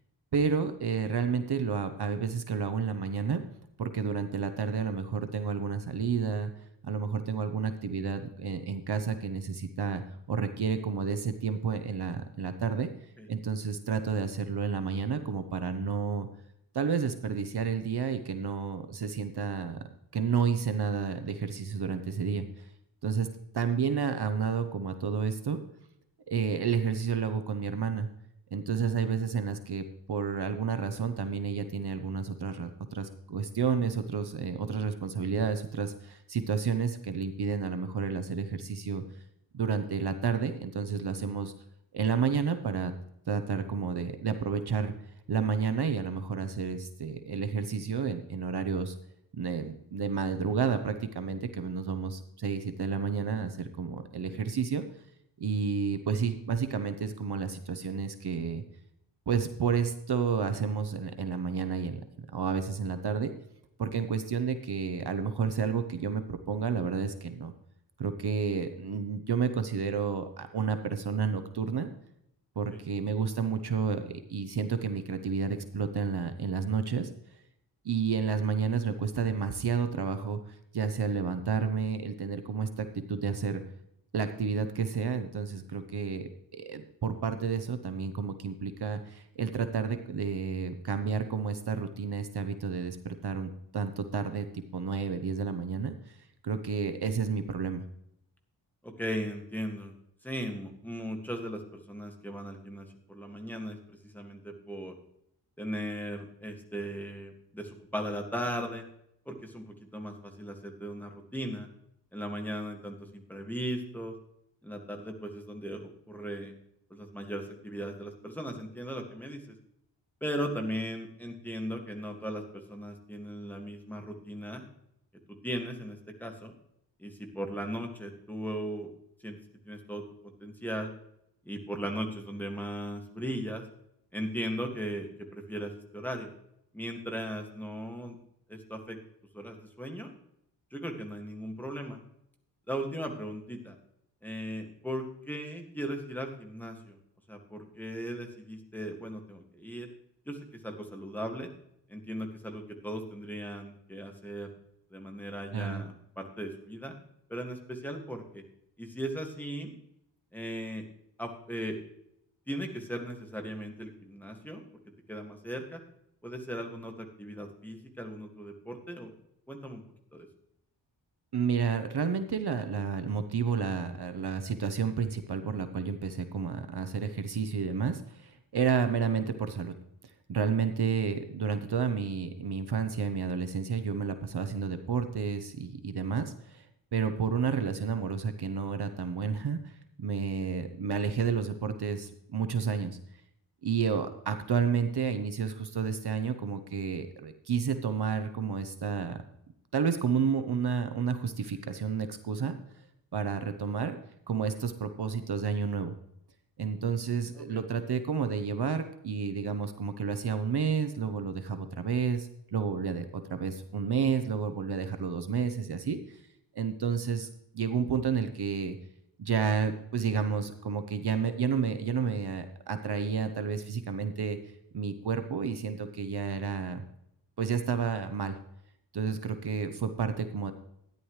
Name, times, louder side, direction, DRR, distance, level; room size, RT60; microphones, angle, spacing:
voice 1, 0.3-3.4 3.8-6.5 6.8-10.0 10.3-12.9 13.3-16.3 16.7-19.8 20.1-22.7 23.0-23.3 23.5-25.6 26.3-28.1 28.5-29.8 30.1-39.0 39.5-41.5 41.9-42.9 43.3-44.9 45.3-49.0 49.4-54.8 55.4-58.6 59.3-63.3 63.8-67.5 68.0-71.9 72.6-77.1 77.8-83.6 84.1-96.2 96.4-97.8 155.5-155.8 171.3-179.7 180.3-186.7 186.9-189.7 190.0-193.0 193.6-199.2 199.7-202.5 203.1-204.0 204.3-205.9 206.6-216.2 216.5-217.3 217.5-218.8 219.2-224.4 224.7-226.8 227.4-228.4 228.9-230.5, right 6 dB, 60° right, 9 dB, 0.9 m, -31 dB
voice 2, 98.8-99.9 100.2-104.9 105.6-108.8 109.3-111.7 112.1-114.2 114.6-116.5 116.9-119.6 120.2-124.6 125.3-126.5 127.0-128.9 129.2-130.9 131.4-133.6 134.1-136.3 136.7-138.2 138.5-139.0 139.3-140.1 140.7-142.0 142.7-143.8 144.2-147.0 147.3-149.9 150.3-151.5 151.9-154.5 154.9-157.0 157.3-158.4 158.8-159.7 160.3-160.8 161.2-161.8 162.5-164.6 165.1-165.8 166.2-169.1 169.5-169.8 170.1-170.3 190.4-190.5 207.3-207.6, equal, 5° left, 3 dB, 2.0 m, -38 dB
13.0 x 10.5 x 3.2 m, 0.76 s
wide cardioid pair, 80°, 45 cm